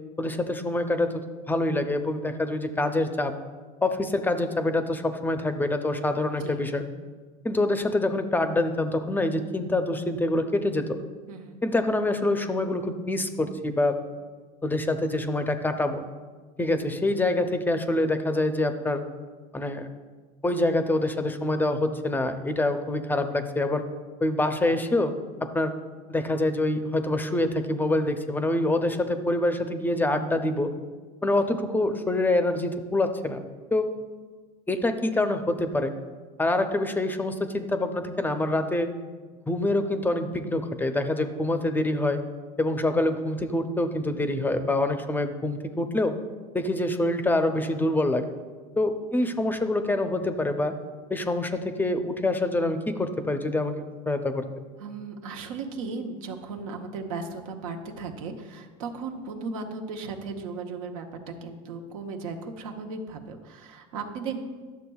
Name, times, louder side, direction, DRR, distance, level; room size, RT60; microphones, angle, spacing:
voice 1, 0.2-3.3 3.8-6.8 7.4-11.0 11.6-14.0 14.6-16.0 16.6-19.0 19.5-19.9 20.4-23.8 24.2-25.1 25.4-25.7 26.1-30.7 31.2-33.4 33.7-33.9 34.7-35.9 36.4-38.9 39.5-42.2 42.6-46.2 46.5-48.2 48.8-50.8 51.1-54.4, left 2 dB, 10° left, 8 dB, 0.5 m, -26 dB
voice 2, 11.3-11.6 31.3-31.5 49.2-49.3 54.8-64.4, right 4 dB, 90° right, 4 dB, 0.9 m, -36 dB
11.0 x 6.5 x 2.3 m, 1.4 s
supercardioid pair, 110°, 17 cm